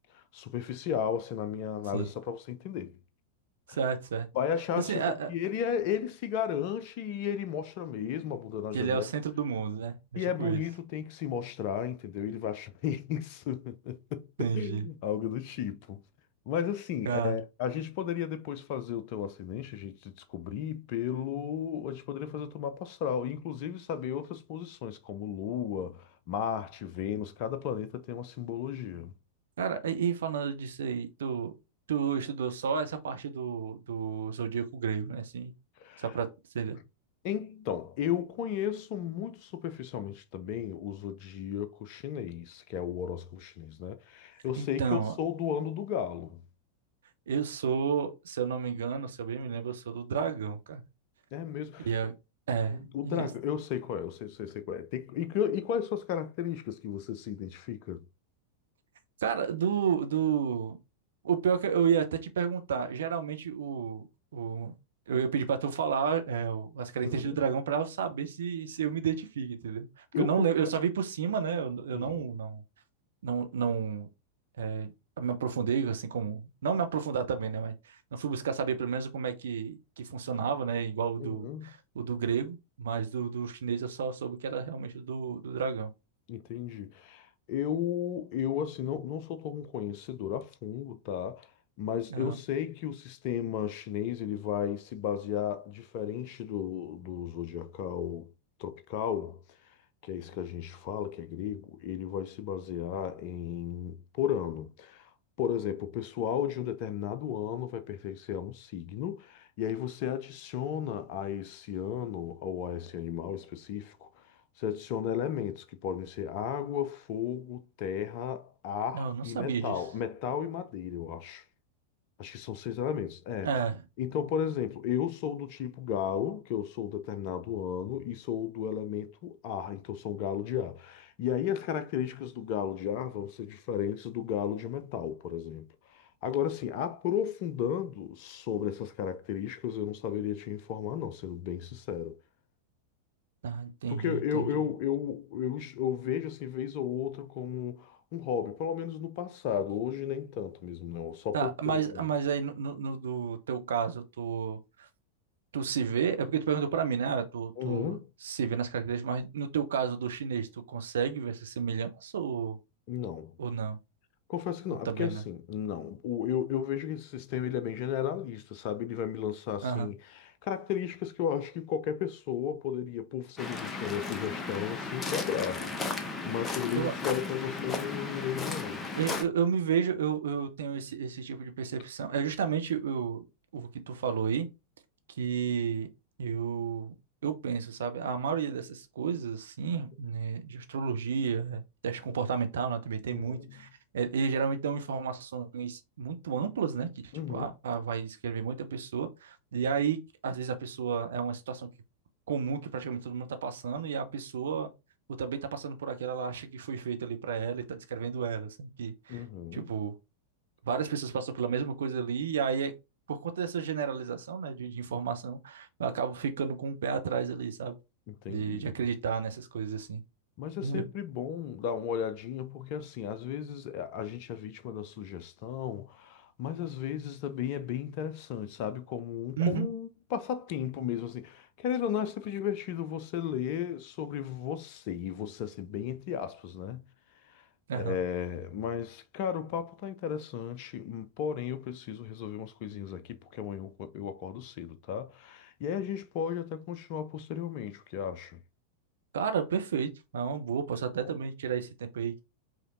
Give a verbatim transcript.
Superficial, assim, na minha análise, só Sim. para você entender. Certo, certo. Vai achar Assim, assim que é- ele é, ele se garante e ele mostra mesmo a bunda na que ele é o janela. centro do mundo, né? É E é tipo isso. bonito, tem que se mostrar, entendeu? Ele vai achar isso. Entendi. Algo do tipo. Mas assim, Ah, é, a gente poderia depois fazer o teu acidente, a gente descobrir pelo. A gente poderia fazer o teu mapa astral, e inclusive saber outras posições, como Lua, Marte, Vênus, cada planeta tem uma simbologia. cara, e, e falando disso aí, tu, tu estudou só essa parte do, do zodíaco grego, né? Assim, só pra ser. Então, eu conheço muito superficialmente também o zodíaco chinês, que é o horóscopo chinês, né? Eu sei que eu Então, sou do ano do galo. eu sou, se eu não me engano, se eu bem me lembro, eu sou do dragão, cara. É mesmo. E eu, é, O dragão, eu sei qual é, eu sei, sei, sei qual é. Tem- e, que- e quais são as características que você se identifica? cara, do, do. O pior que eu ia até te perguntar, geralmente o, o, eu ia pedir pra tu falar é, o- as características do Uhum. dragão pra eu saber se, se eu me identifico, entendeu? Porque eu Eu não lembro, eu só confesso. vi por cima, né? Eu, eu não, não, não, não é, me aprofundei, assim como. Não me aprofundar também, né? Mas não fui buscar saber pelo menos como é que, que funcionava, né? Igual o do, Uhum. o do grego, mas do, do chinês eu só soube que era realmente do, do dragão. Entendi. Eu, eu assim, não, não sou tão conhecedor a fundo, tá? Mas eu Aham. sei que o sistema chinês ele vai se basear diferente do, do zodiacal tropical, que é isso que a gente fala, que é grego, ele vai se basear em por ano. Por exemplo, o pessoal de um determinado ano vai pertencer a um signo, e aí você adiciona a esse ano, ou a esse animal específico, você adiciona elementos que podem ser água, fogo, terra, Não, ar eu não e sabia metal. disso. Metal e madeira, eu acho. Acho que são seis elementos. É. É, Então, por exemplo, eu sou do tipo galo, que eu sou determinado ano, e sou do elemento ar, então sou um galo de ar. E aí as características do galo de ar vão ser diferentes do galo de metal, por exemplo. Agora, sim, aprofundando sobre essas características, eu não saberia te informar, não, sendo bem sincero. ah, Porque entendi, eu, eu, entendi. eu, eu, eu, eu vejo, assim, vez ou outra como um hobby, pelo menos no passado. Hoje nem tanto mesmo, não, só por Tá, mas, conta. mas aí no, no, no do teu caso, tu, tu se vê, é porque tu perguntou pra mim, né? Tu, tu Uhum. se vê nas características, mas no teu caso do chinês, tu consegue ver essa semelhança ou, Não. ou não? Confesso que não. É porque Também não. assim, não. O, eu, eu vejo que esse sistema ele é bem generalista, sabe? Ele vai me lançar assim Aham. características que eu acho que qualquer pessoa poderia, por ser existir uma sugestão, se enquadrar. Mas se eu Eu, falei pra você, eu não me vejo não. eu, eu eu me vejo, eu, eu tenho esse, esse tipo de percepção. É justamente o, o que tu falou aí, que eu, eu penso, sabe? A maioria dessas coisas, assim, né, de astrologia, né, teste comportamental, né, também tem muito. Uhum. É, eles geralmente dão informações muito amplas, né? Que, tipo, ah, Uhum. ah, vai escrever muita pessoa. E aí, às vezes, a pessoa é uma situação que, comum que praticamente todo mundo está passando, e a pessoa ou também está passando por aquilo, ela acha que foi feito ali para ela e está descrevendo ela, assim, que, Uhum. tipo, várias pessoas passam pela mesma coisa ali, e aí, por conta dessa generalização, né, de, de informação, eu acabo ficando com o pé atrás ali, sabe? De, de Entendi. acreditar nessas coisas assim. Mas é Hum. sempre bom dar uma olhadinha, porque assim, às vezes é, a gente é vítima da sugestão, mas às vezes também é bem interessante, sabe? Como um, Uhum. como um passatempo mesmo, assim. Querendo ou não, é sempre divertido você ler sobre você, e você, assim, bem entre aspas, né? Aham. É, mas, cara, o papo tá interessante, hum, porém eu preciso resolver umas coisinhas aqui, porque amanhã eu eu acordo cedo, tá? E aí a gente pode até continuar posteriormente, o que acha? Cara, perfeito. É uma boa. Posso até também tirar esse tempo aí.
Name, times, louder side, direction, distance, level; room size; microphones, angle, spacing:
voice 1, 0.1-3.0 3.7-3.8 4.3-5.0 5.3-9.1 10.2-16.0 16.5-29.1 35.8-36.1 37.2-46.4 51.3-51.9 52.7-58.0 67.0-67.4 70.1-70.7 71.9-72.2 81.2-81.7 86.3-91.5 91.8-98.3 98.6-99.4 100.0-105.1 105.4-114.1 114.6-121.4 122.2-123.5 124.0-142.2 143.9-152.0 157.6-158.1 162.9-163.3 164.3-169.9 170.2-175.7 176.2-178.8 193.1-193.4 197.1-197.5 209.1-209.6 218.1-218.7 220.4-236.9 237.3-237.4 237.7-248.4, left 9 dB, 45° left, 0.4 m, -34 dB
voice 2, 3.7-4.3 4.8-5.3 8.7-10.6 14.4-14.8 17.1-17.4 29.6-31.5 31.9-35.5 36.0-36.3 36.5-36.8 44.6-45.2 47.3-50.8 51.8-52.1 52.5-53.3 59.2-60.8 61.2-64.1 64.3-64.7 65.1-72.6 73.2-74.1 74.6-85.9 92.1-92.4 118.9-119.8 123.4-123.8 143.4-144.7 151.3-154.9 155.5-162.6 163.4-163.8 164.8-165.2 169.6-169.9 176.7-176.9 179.0-183.2 183.5-184.5 185.1-185.9 186.2-186.9 187.2-193.7 193.9-201.7 202.3-204.7 205.2-209.2 209.5-210.0 210.6-212.7 213.1-217.7 218.3-220.0 220.6-220.9 229.4-229.7 237.7-238.0 249.1-252.2, right 7 dB, 65° right, 0.6 m, -31 dB
Waves surf, 173.4-179.2, left 3 dB, 15° left, 0.8 m, -35 dB
4.9 x 2.9 x 2.5 m
figure-of-eight pair, 90°, 0 cm